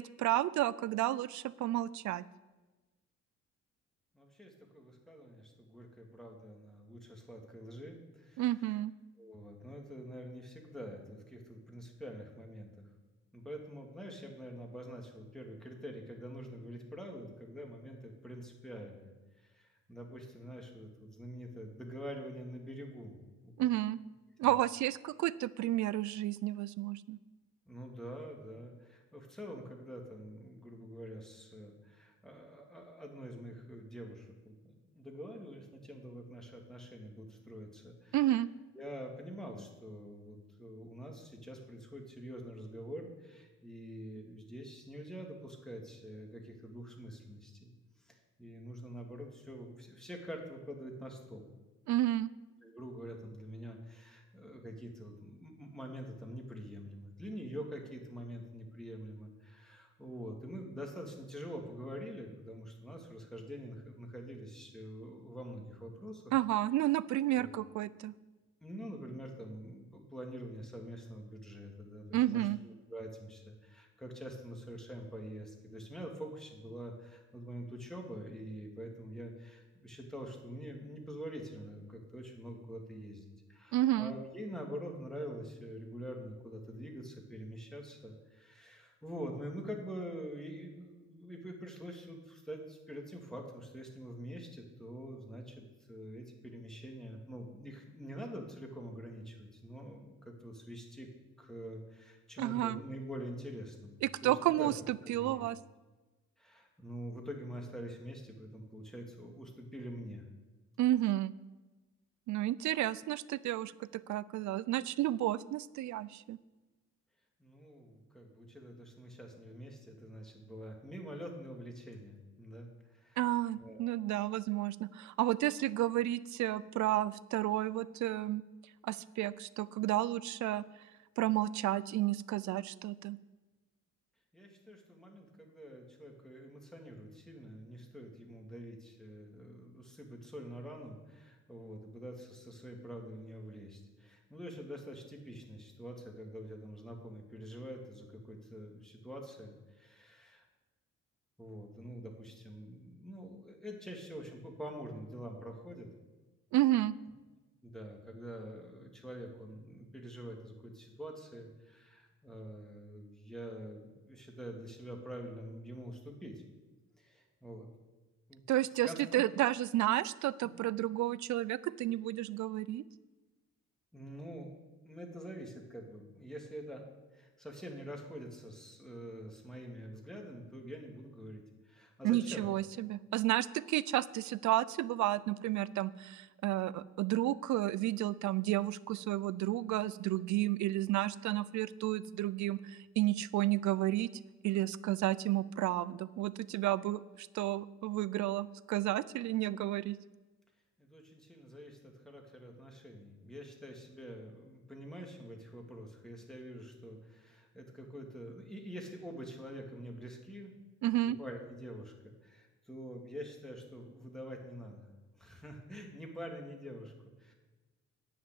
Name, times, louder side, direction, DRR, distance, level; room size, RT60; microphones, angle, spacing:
voice 1, 0.0-2.2 8.4-8.9 23.6-24.0 24.4-27.2 38.1-38.5 51.9-52.3 66.3-68.1 72.1-72.6 83.7-84.1 102.4-102.8 104.0-105.6 110.8-111.3 112.3-116.4 123.2-128.4 128.8-130.6 131.2-133.2 156.5-156.9 168.5-172.8 182.0-194.1 194.4-200.0 210.8-211.2, right 15 dB, 70° right, 19 dB, 0.5 m, -32 dB
voice 2, 4.1-8.6 9.2-12.9 13.3-23.1 23.4-23.7 24.4-24.6 27.7-38.4 38.7-47.7 48.1-51.5 52.6-66.3 67.3-67.6 68.6-101.1 101.4-104.7 105.1-105.5 106.4-110.2 117.4-123.8 134.3-150.4 151.4-155.9 157.6-166.3 167.0-167.7 168.3-168.4 168.8-169.2 170.4-170.5 173.9-174.5 174.8-176.8 177.1-182.5 200.8-210.5 211.2-216.9 217.2-217.3, equal, ahead, 1 dB, 2.5 m, -46 dB
10.0 x 5.8 x 8.6 m, 1.2 s
cardioid pair, 90°, 30 cm